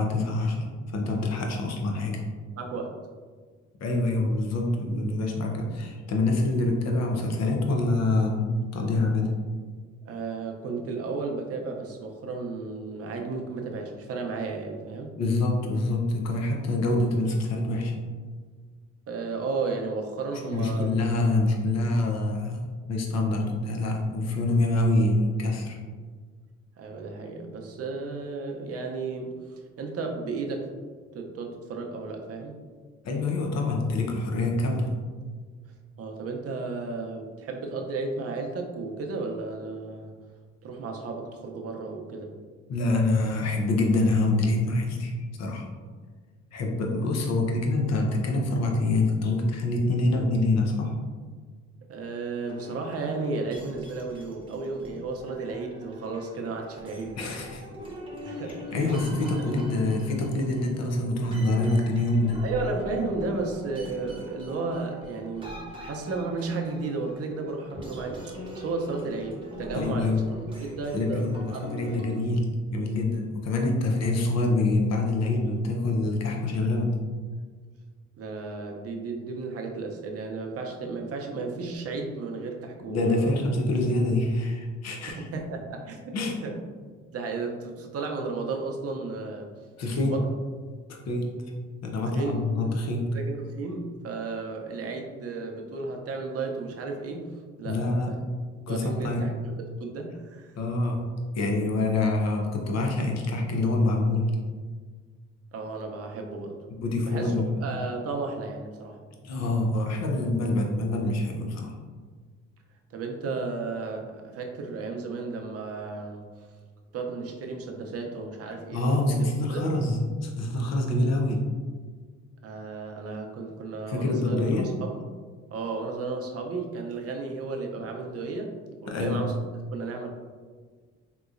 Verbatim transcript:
هتنفعش، فأنت ما بتلحقش أصلًا حاجة. معاك وقت. أيوه، أيوه بالضبط، ما بتبقاش معاك أنت من الناس اللي بتتابع مسلسلات والّا بتقضيها كده؟ آآ كنت الأول باتابع، بس مؤخرًا عادي ممكن ما اتابعش، مش فارقة معايا يعني فاهم؟ بالضبط، بالضبط، وكمان حتى جودة المسلسلات وحشة. آآ آه، يعني مؤخرًا مش هم مش كلّها مش كلّها high standard وبتاع، لأ وفي منهم ياما أوي كسر. أيوه دي حقيقة، بس آه، يعني أنت بإيدك ت تقعد تتفرج أو لأ فاهم؟ أيوه، أيوه طبعًا، أنت ليك الحرية الكاملة. آه، طب أنت بتحب تقضّي العيد مع عيلتك وكده والّا تروح مع أصحابك تخرجوا برّه وكده؟ لأ أنا أحب جدًا أقضي العيد مع عيلتي بصراحة. أحب بُص هو كده، كده أنت بتتكلم في أربع أيام، فأنت ممكن تخلّي اتنين هنا واتنين هنا صح؟ آآ بصراحة يعني العيد بالنسبة لي أول يوم، أول يوم إيه، هو صلاة العيد وخلاص كده ما عادش في عيد. أيوه بس في تقليد في تقليد إن أنت مثلًا بتروح عند قرايبك تاني يوم ده. أيوه أنا فاهم ده، بس آه، اللي هو يعني حاسس إن أنا ما باعملش حاجة جديدة برضه، كده، كده باروح أقضي يوم عادي وخلاص، هو صلاة العيد، التجمُّع أيوه، اللي في أيوه. صلاة العيد ده كده بيبقى بيبقى صلاة العيد ده جميل، جميل جدًا، وكمان أنت في العيد الصغير بي بعد العيد بتاكل كحك وشاي بلبن. ده دي دي دي من الحاجات الأساسية دي، يعني ما ينفعش ما ينفعش ما فيش عيد من غير كحك ده ده فيها و خمسة كيلو زيادة دي. ده حقيقي، ده أنت أنت طالع من رمضان أصلًا آه، تخين، مبطّل تخين. أنا باطلع تخين، من رمضان تخين. كده كده تخين، فالعيد بتقول هتعمل دايت ومش عارف إيه، لا، لأ لا قصة ورّيني تانية. الكحك البسكوت ده. آه يعني وأنا كنت بعشق الكحك اللي هو المعمول. آه أنا باحبه برضه، بودي فور باحسه ده. بيبقى طعمه أحلى يعني بصراحة. آه آه، أحلى من الملبن، الملبن مش حلو بصراحة. طب أنت فاكر أيام زمان لمّا كنت بنقعد نشتري مسدسات ومش عارف إيه آه ونتخانق مسدسات وكده؟ الخرز، مسدسات الخرز جميلة أوي. آآ أنا كنت كنا فاكر وأنا صغير أنا البندقية؟ وأصحابي آه، وأنا صغير أنا وأصحابي كان الغني هو اللي يبقى معاه بندقية والباقي معاه أيوه. مسدسات، كنا نعمل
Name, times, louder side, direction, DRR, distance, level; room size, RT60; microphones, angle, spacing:
voice 1, 0.0-2.2 3.8-9.3 15.2-17.9 20.5-25.8 33.0-34.9 42.7-45.7 46.5-50.9 57.2-57.7 58.7-62.4 69.7-70.2 70.9-72.5 72.7-77.0 82.9-85.2 86.1-86.4 89.8-90.2 91.1-91.3 91.8-93.1 97.6-98.1 98.7-99.3 100.6-101.1 101.3-104.3 106.8-107.4 109.2-111.7 118.7-121.4 123.9-124.7 128.9-129.2, left 2 dB, 60° left, 1 dB, 0.7 m, -26 dB
voice 2, 2.6-2.9 10.0-15.1 19.1-20.9 21.2-21.3 26.8-30.7 31.1-32.6 36.0-40.1 40.6-42.3 51.9-57.2 58.2-58.9 59.5-59.7 62.4-68.2 68.5-72.0 78.2-83.4 84.9-86.2 86.4-86.6 87.1-89.5 89.9-90.2 92.0-92.4 93.1-98.2 98.7-100.5 105.5-106.6 107.1-109.0 112.9-116.5 116.9-119.8 122.4-125.0 125.5-128.5 128.8-129.3 129.7-130.1, right 3 dB, 50° right, 2 dB, 0.6 m, -34 dB
sound 1, 52.4-72.2, equal, 15° right, 0.9 m, -41 dB
3.7 x 2.9 x 2.5 m, 1.5 s
cardioid pair, 90°, 30 cm